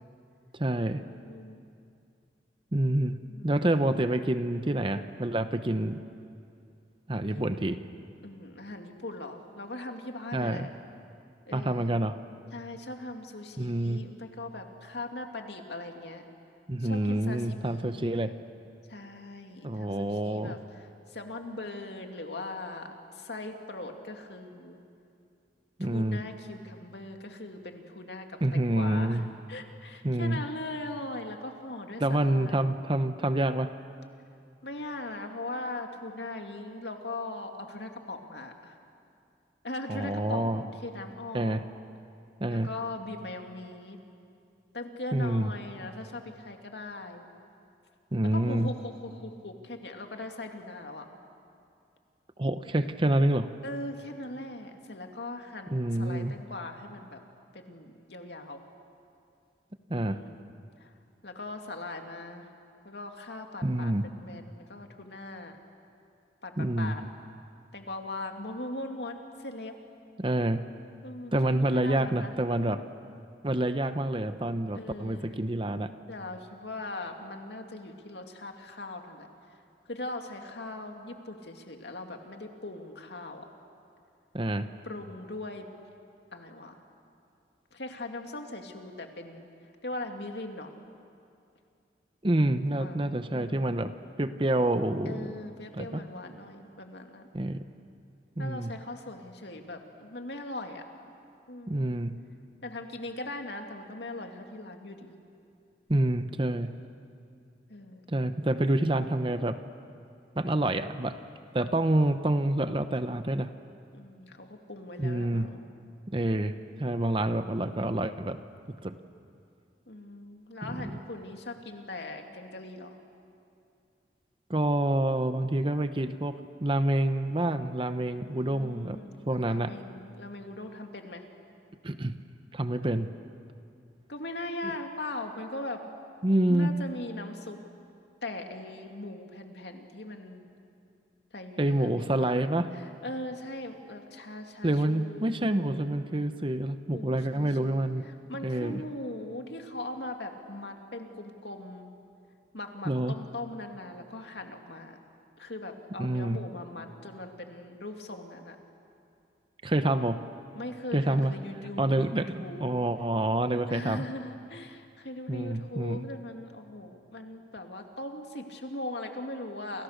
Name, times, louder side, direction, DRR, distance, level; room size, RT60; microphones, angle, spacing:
voice 1, 0.6-1.0 2.7-6.0 7.1-7.8 10.3-10.7 11.5-12.2 13.6-14.1 16.7-18.4 19.6-20.6 25.8-26.3 28.4-29.3 30.0-30.4 32.0-33.7 39.9-40.6 41.3-41.6 42.4-42.7 45.1-45.5 48.1-48.7 52.4-53.5 55.7-56.3 59.9-60.2 63.6-64.1 66.6-67.0 70.2-70.7 71.3-72.8 73.4-75.9 84.3-84.7 92.2-95.3 95.7-96.0 97.3-97.6 98.4-98.7 101.7-102.2 105.9-106.7 108.1-109.6 110.4-111.2 111.5-113.5 115.0-115.5 116.1-118.4 118.7-118.9 120.8-120.9 124.5-129.7 131.8-132.2 132.5-133.1 136.2-136.7 141.6-142.7 144.6-148.1 148.4-148.8 152.9-153.2 156.0-156.4 159.6-160.2 160.9-161.3 161.8-164.0 165.3-166.0, right 1 dB, 30° right, 10 dB, 0.8 m, -27 dB
voice 2, 1.1-1.6 3.3-3.9 7.3-7.4 8.2-10.7 11.5-12.0 12.5-16.3 16.8-18.1 18.9-24.8 25.8-29.2 29.5-32.7 34.6-38.8 39.6-41.6 42.5-44.0 44.7-47.3 48.3-51.1 53.6-57.2 57.5-58.6 59.9-60.4 60.8-60.9 61.2-62.5 62.8-65.6 66.4-67.0 67.7-69.7 71.0-72.3 74.7-75.3 76.1-79.3 79.9-83.5 84.8-85.7 86.3-86.8 87.7-89.5 89.8-90.7 92.7-93.8 95.1-97.3 98.4-100.9 101.5-101.9 102.6-105.2 107.7-108.0 113.9-115.7 119.9-123.0 128.2-131.2 134.1-135.8 136.5-137.6 138.2-140.5 141.3-142.4 142.7-146.0 146.9-151.9 152.5-155.0 155.4-158.6 160.5-162.7 163.7-169.8, left 2 dB, 75° left, 4 dB, 2.4 m, -40 dB
29.0 x 28.0 x 6.6 m, 2.4 s
head